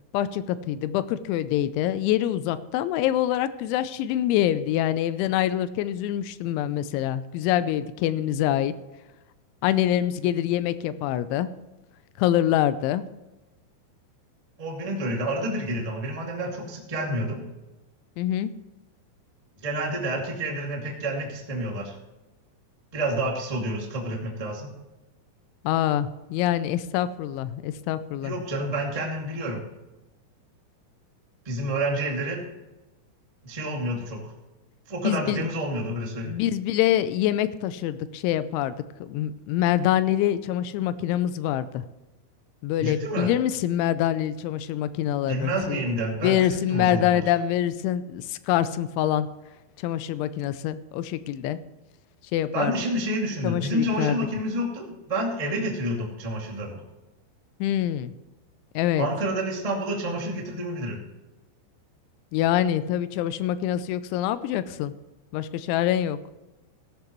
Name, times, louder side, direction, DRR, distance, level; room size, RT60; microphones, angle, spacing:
voice 1, 0.1-8.7 9.6-11.5 12.2-13.0 18.2-18.5 25.6-28.3 35.0-35.5 36.2-41.8 42.6-45.8 46.2-49.3 49.8-51.6 52.3-52.7 53.4-54.2 57.6-58.1 58.8-59.1 62.3-64.9 65.3-66.2, left 12 dB, 85° left, 14 dB, 3.0 m, -25 dB
voice 2, 14.6-17.4 19.6-21.9 22.9-24.7 28.2-29.6 31.4-32.4 33.4-34.2 34.9-36.3 42.8-43.3 45.3-46.3 46.7-47.2 52.5-56.8 59.0-61.0, right 1 dB, 65° right, -1 dB, 0.3 m, -29 dB
15.5 x 11.5 x 3.1 m, 1.0 s
omnidirectional pair, 5.4 m